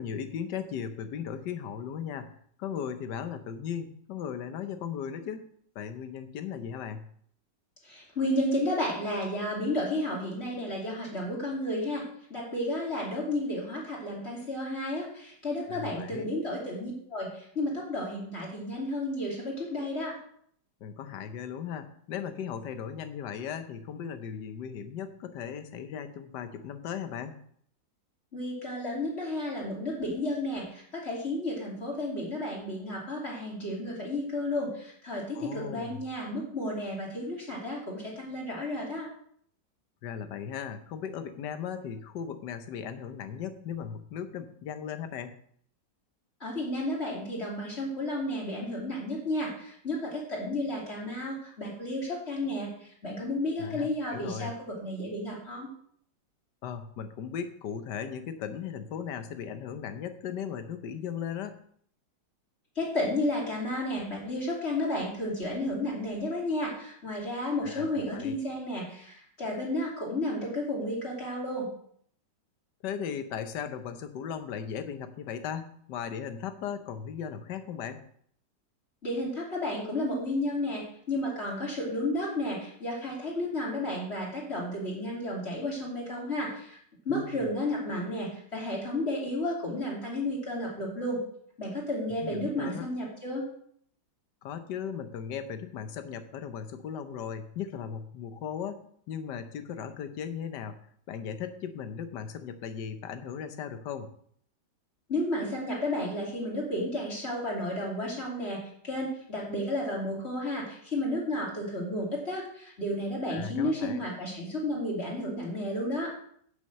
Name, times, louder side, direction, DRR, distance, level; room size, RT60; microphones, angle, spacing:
voice 1, 0.0-2.3 2.6-5.5 5.7-7.1 15.7-16.3 20.8-27.4 35.3-36.0 40.0-45.3 53.6-54.5 56.6-61.6 67.6-68.4 72.8-78.0 87.1-87.5 92.2-92.9 94.4-100.8 101.1-104.1 113.3-114.0, left 7 dB, 75° left, 9 dB, 1.5 m, -37 dB
voice 2, 7.8-12.0 12.3-20.1 28.3-39.1 46.4-52.7 53.0-55.7 62.7-71.7 79.0-86.8 87.0-91.2 91.6-93.4 105.1-108.6 108.8-116.1, left 1 dB, 35° left, -4 dB, 3.2 m, -32 dB
7.6 x 6.1 x 7.8 m, 0.63 s
omnidirectional pair, 1.9 m